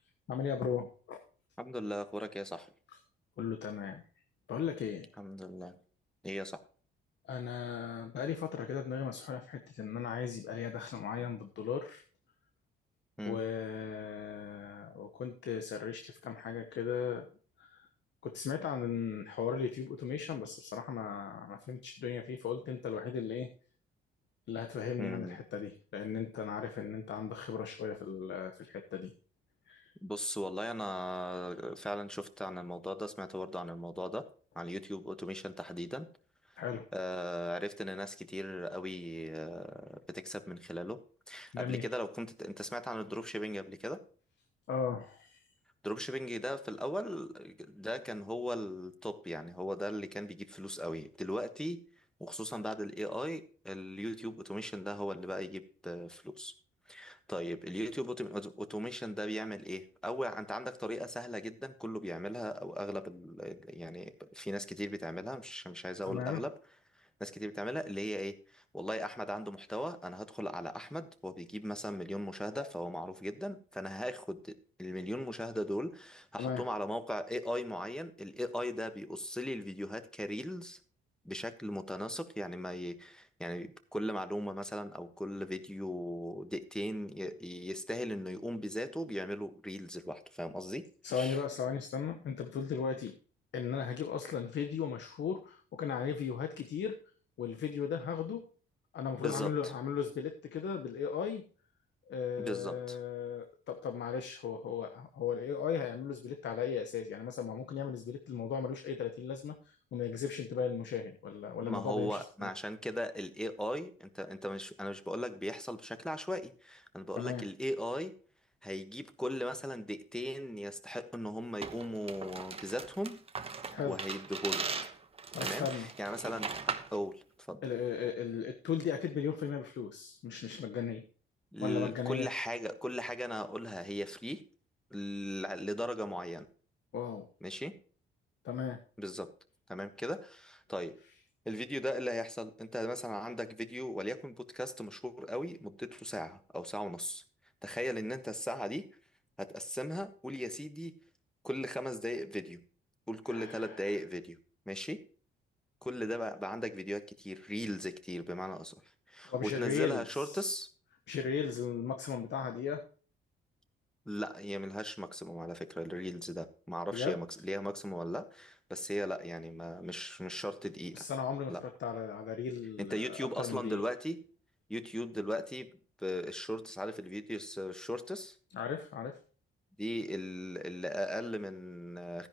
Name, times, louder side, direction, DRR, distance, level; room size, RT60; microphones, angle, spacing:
voice 1, 0.3-1.2 3.4-4.0 4.5-5.1 7.2-12.0 13.2-17.3 17.6-17.9 18.2-23.5 24.5-29.1 29.7-29.9 36.6-36.9 41.5-41.8 44.7-45.4 66.0-66.4 72.6-72.7 76.4-76.6 91.0-93.1 93.5-97.0 97.4-98.5 98.9-101.4 102.1-112.5 117.1-117.4 123.7-124.0 125.3-125.9 127.6-131.0 131.6-132.3 136.9-137.3 138.4-138.8 153.3-153.8 159.2-160.6 161.1-162.8 166.9-167.2 170.9-173.8 178.5-179.2, left 7 dB, 65° left, 5 dB, 1.2 m, -37 dB
voice 2, 1.6-2.7 5.2-5.8 6.2-6.6 13.2-13.4 25.0-25.4 30.0-34.3 34.5-36.1 36.9-41.0 41.3-44.0 45.8-51.8 52.2-56.5 56.9-66.6 67.0-80.8 81.2-91.4 99.2-99.7 102.4-103.0 111.6-118.1 118.6-123.2 123.8-124.7 125.4-127.6 131.5-134.4 134.9-136.5 137.4-137.8 139.0-139.3 139.7-141.0 141.4-147.2 147.6-148.9 149.4-150.9 151.4-152.6 153.1-154.4 154.7-155.0 155.8-158.7 159.1-160.7 164.1-171.1 171.5-171.6 172.8-174.2 174.7-175.7 176.0-178.4 179.8-182.3, equal, 5° left, 9 dB, 1.3 m, -38 dB
sound 1, 121.6-127.0, right 4 dB, 30° right, 1.2 m, -38 dB
13.5 x 10.5 x 3.0 m, 0.40 s
cardioid pair, 90°, 20 cm